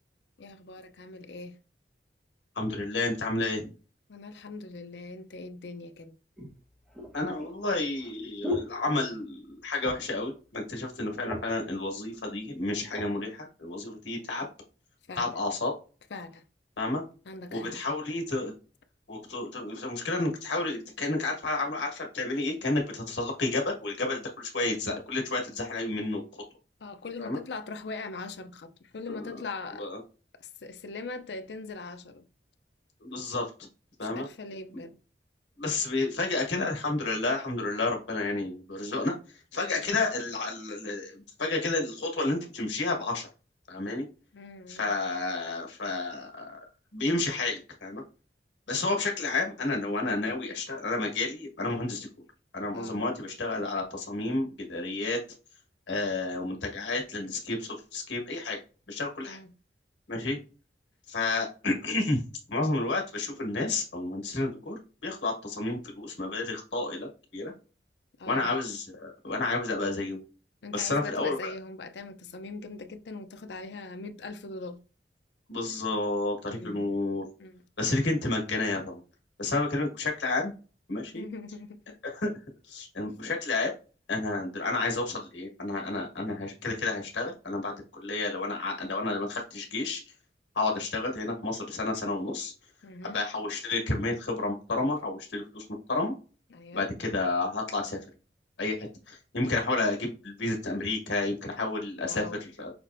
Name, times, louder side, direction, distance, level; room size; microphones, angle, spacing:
voice 1, 0.4-1.6 4.1-6.1 15.1-15.4 16.1-16.4 17.3-17.8 26.8-29.9 30.4-32.2 34.0-35.0 44.3-44.9 52.7-53.0 59.2-59.5 68.2-68.5 70.6-74.8 76.5-77.0 77.4-77.6 81.1-82.0 92.8-93.2 96.5-96.9 102.1-102.4, left 3 dB, 70° left, 0.6 m, -41 dB
voice 2, 2.5-3.7 7.1-14.5 15.2-15.7 16.8-17.0 17.5-18.5 19.1-26.2 27.2-27.4 29.1-29.4 29.8-30.0 33.0-33.5 34.0-34.3 35.6-39.1 39.5-43.3 43.7-44.0 44.7-46.6 46.9-48.0 48.7-52.1 52.5-55.2 55.9-58.6 58.9-59.4 60.1-60.4 61.1-62.2 62.5-67.5 68.3-70.2 70.7-71.5 75.5-77.3 77.8-79.0 79.4-80.5 80.9-81.3 82.0-82.3 82.7-83.7 84.1-90.0 90.5-92.5 93.0-96.1 96.7-98.0 98.6-102.7, left 2 dB, 90° left, 1.5 m, -31 dB
sound 1, 6.3-9.5 9.7-10.2 10.6-10.7 11.0-11.7 12.4-13.1 13.7-13.9, left 2 dB, ahead, 1.4 m, -38 dB
5.9 x 3.1 x 2.6 m
head